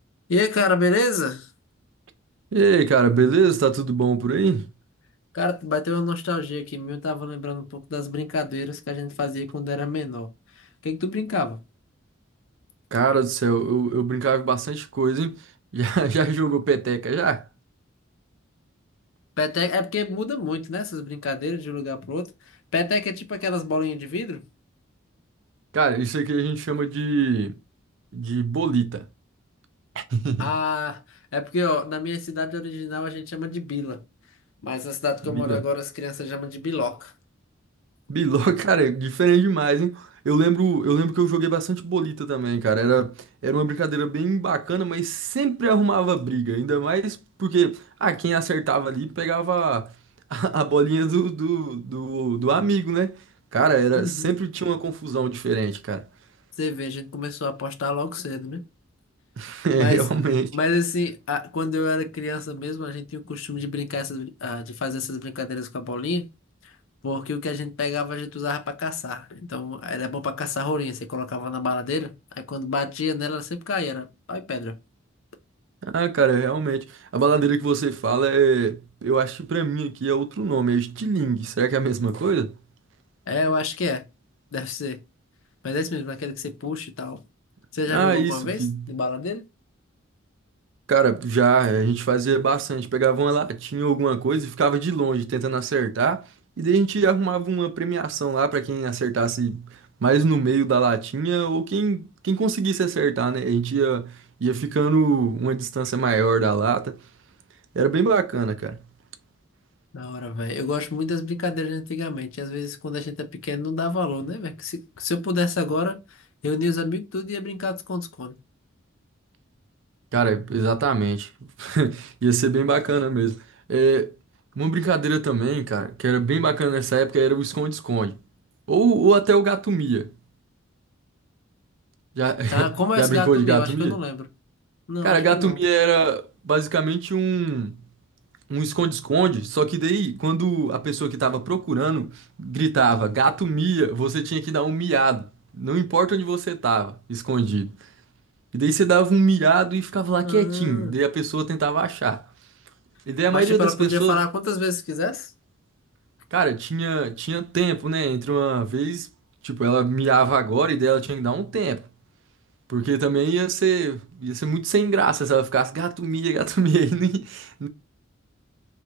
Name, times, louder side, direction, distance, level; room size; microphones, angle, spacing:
voice 1, 0.3-1.5 5.3-10.3 10.8-11.6 19.4-22.3 22.7-24.4 30.4-31.0 31.3-34.0 34.6-37.1 53.9-54.3 56.6-58.6 59.8-60.1 60.5-66.3 67.0-72.1 72.5-74.7 83.3-84.0 84.5-85.0 85.6-87.2 87.7-89.5 109.9-116.0 116.4-118.4 132.5-134.3 134.9-135.6 150.2-151.0 153.3-155.3, left 3 dB, 90° left, 0.6 m, -27 dB
voice 2, 2.5-4.6 12.9-15.4 15.7-17.4 25.7-27.6 28.1-29.0 30.0-30.5 35.4-35.6 38.1-43.1 43.4-49.9 50.3-53.2 53.5-56.0 59.4-60.5 75.8-82.5 87.9-88.8 90.9-96.2 96.6-99.6 100.0-104.1 104.4-107.0 107.7-108.8 120.1-121.3 121.6-123.4 123.7-124.1 124.6-128.1 128.7-130.1 132.2-132.7 133.0-133.9 135.0-137.7 138.5-145.3 145.6-147.7 148.5-152.2 153.1-154.2 156.3-159.1 159.4-161.8 162.7-167.7, right 5 dB, 70° right, 0.4 m, -22 dB
3.2 x 3.0 x 2.4 m
head